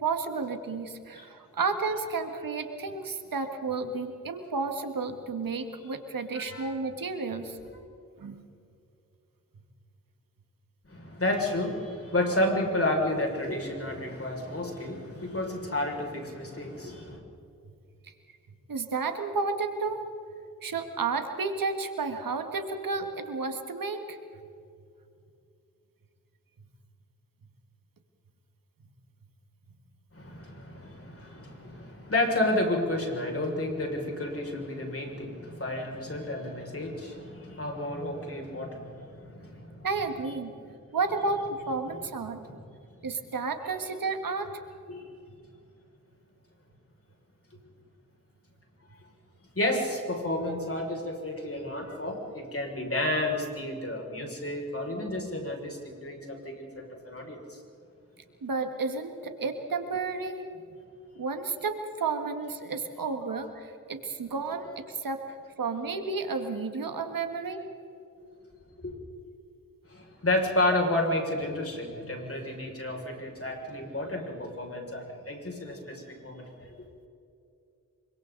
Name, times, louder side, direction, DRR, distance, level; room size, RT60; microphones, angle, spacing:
voice 1, 0.0-7.6 8.2-8.5 18.7-20.0 20.6-24.2 39.8-40.5 40.9-42.4 43.0-44.6 58.4-60.4 61.2-67.6, right 4 dB, 90° right, 6 dB, 1.9 m, -32 dB
voice 2, 6.3-6.8 7.6-7.7 10.9-17.2 30.1-39.9 41.9-42.0 42.5-42.6 44.9-45.1 49.5-57.6 63.0-63.4 68.8-68.9 69.8-76.7, left 1 dB, 45° left, 0 dB, 6.3 m, -31 dB
26.0 x 24.5 x 4.1 m, 2.6 s
cardioid pair, 45°, 33 cm